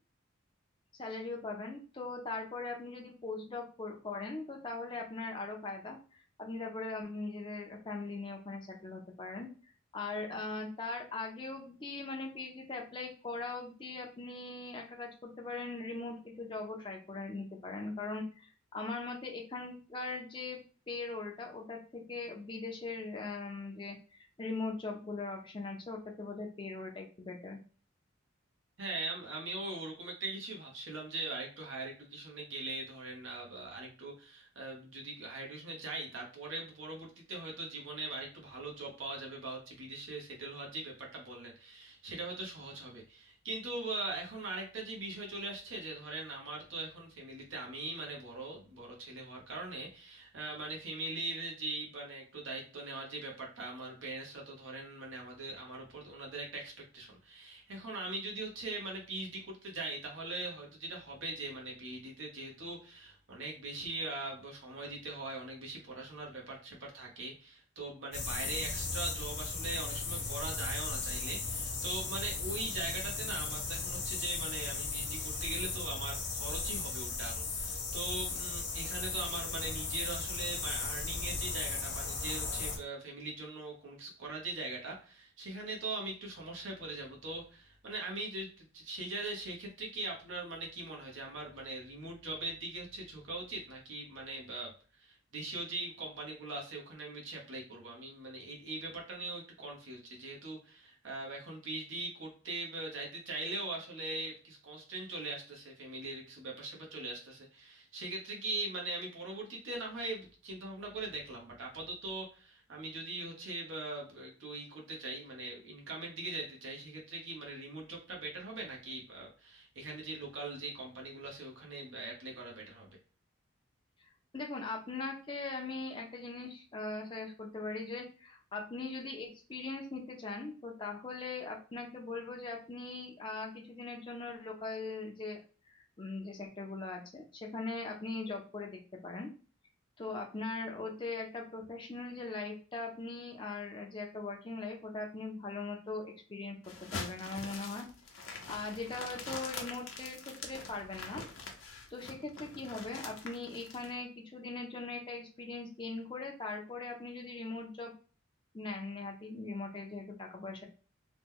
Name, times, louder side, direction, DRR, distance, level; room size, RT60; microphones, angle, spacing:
voice 1, 1.0-9.5 9.9-20.6 20.9-27.6 124.3-135.4 135.7-139.3 140.0-147.9 148.5-151.2 151.9-157.9 158.5-160.6, left 3 dB, 25° left, 1 dB, 0.5 m, -40 dB
voice 2, 28.8-94.7 95.0-122.9, right 2 dB, 80° right, -1 dB, 1.0 m, -41 dB
sound 1, 68.1-82.8, left 4 dB, 60° left, 1.0 m, -37 dB
sound 2, 146.6-153.9, left 4 dB, 80° left, 0.7 m, -45 dB
3.0 x 2.2 x 3.5 m, 0.38 s
head